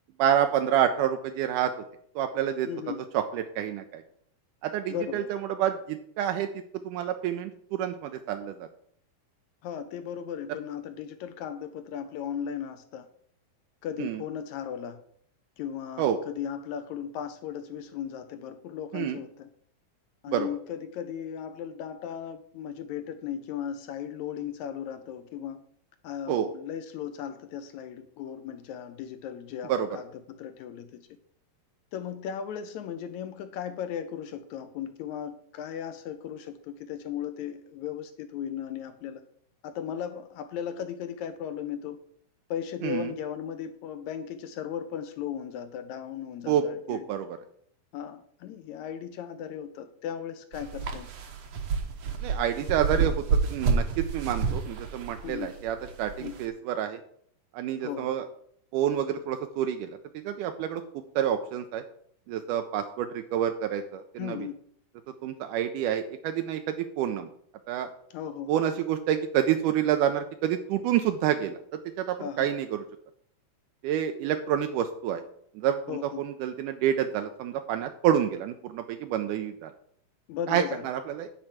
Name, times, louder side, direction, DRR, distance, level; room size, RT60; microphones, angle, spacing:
voice 1, 0.2-1.7 2.2-2.7 3.1-4.0 4.6-6.5 6.8-8.7 14.0-14.2 16.0-16.2 18.9-19.2 20.3-20.5 26.3-26.5 29.7-29.9 42.8-43.1 46.5-47.4 52.2-53.8 54.1-57.0 57.5-58.3 58.7-60.0 60.3-61.8 62.3-64.5 65.2-67.3 67.7-67.9 68.5-72.8 73.8-75.2 75.6-79.7 80.5-81.3, right 10 dB, 80° right, 7 dB, 2.1 m, -28 dB
voice 2, 2.7-3.0 4.9-5.3 9.6-13.1 13.8-15.0 15.6-19.5 20.2-25.6 26.0-31.1 31.9-39.2 39.6-42.0 42.5-47.1 47.9-51.1 55.2-55.6 56.2-56.4 57.8-58.1 64.2-64.6 68.1-68.5 72.2-72.5 75.9-76.3 80.3-80.8, left 9 dB, 80° left, 9 dB, 1.8 m, -36 dB
sound 1, 50.5-56.4, right 5 dB, 60° right, 1.5 m, -29 dB
9.8 x 4.6 x 7.3 m, 0.64 s
omnidirectional pair, 3.8 m